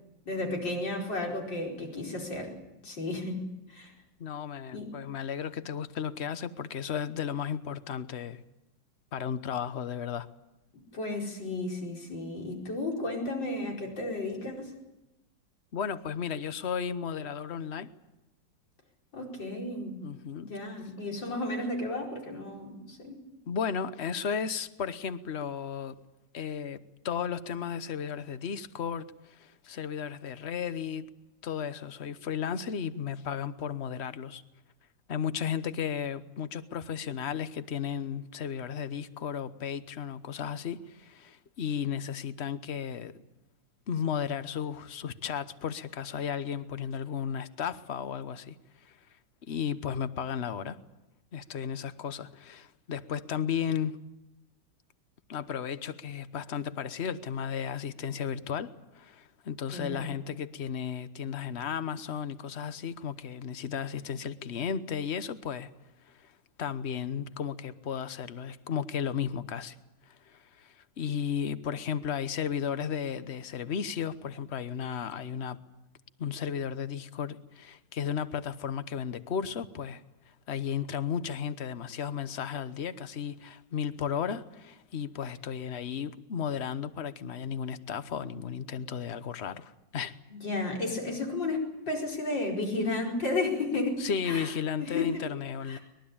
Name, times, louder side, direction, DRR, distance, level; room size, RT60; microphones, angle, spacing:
voice 1, 0.3-2.5 2.8-3.4 3.7-3.9 4.7-4.9 10.7-14.7 19.1-20.0 20.4-23.2 59.7-60.2 90.3-94.5 94.8-95.3 95.7-95.8, left 2 dB, 80° left, 0 dB, 5.6 m, -33 dB
voice 2, 4.2-8.4 9.1-10.3 15.7-17.9 20.0-20.5 23.5-25.9 26.3-26.8 27.0-31.1 31.4-34.4 35.1-43.1 43.9-48.5 48.8-49.0 49.5-50.8 51.3-54.0 55.3-65.7 66.0-66.3 66.6-69.8 70.1-75.6 76.2-80.0 80.5-90.1 94.0-95.8, left 7 dB, 45° left, 13 dB, 1.1 m, -34 dB
23.5 x 22.0 x 8.7 m, 0.95 s
omnidirectional pair, 2.0 m